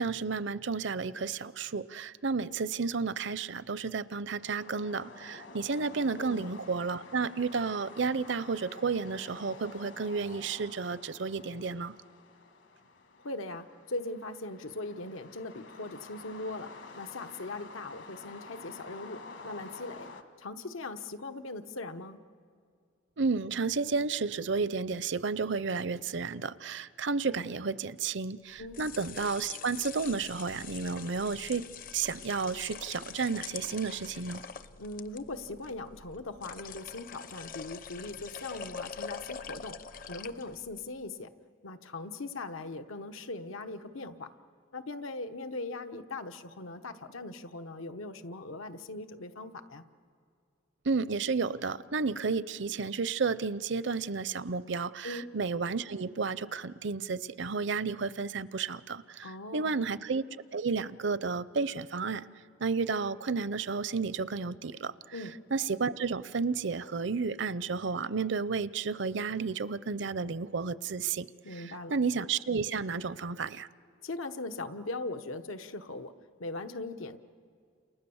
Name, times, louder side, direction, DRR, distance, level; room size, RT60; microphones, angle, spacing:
voice 1, 0.0-11.9 23.2-31.7 31.9-34.4 50.8-60.2 60.5-62.2 62.6-65.2 65.5-73.7, right 4 dB, 60° right, 17 dB, 0.6 m, -32 dB
sound 1, 4.4-20.2, left 3 dB, 65° left, 1.6 m, -50 dB
voice 2, 13.2-20.1 20.4-22.2 28.6-28.8 34.8-41.3 41.6-44.3 44.7-49.8 55.0-55.3 59.2-59.9 65.1-65.4 71.4-72.0 74.0-76.1 76.4-77.2, left 2 dB, 85° left, 7 dB, 1.1 m, -40 dB
sound 2, 28.5-40.9, left 7 dB, 45° left, 0.7 m, -45 dB
29.5 x 28.5 x 7.1 m, 2.2 s
head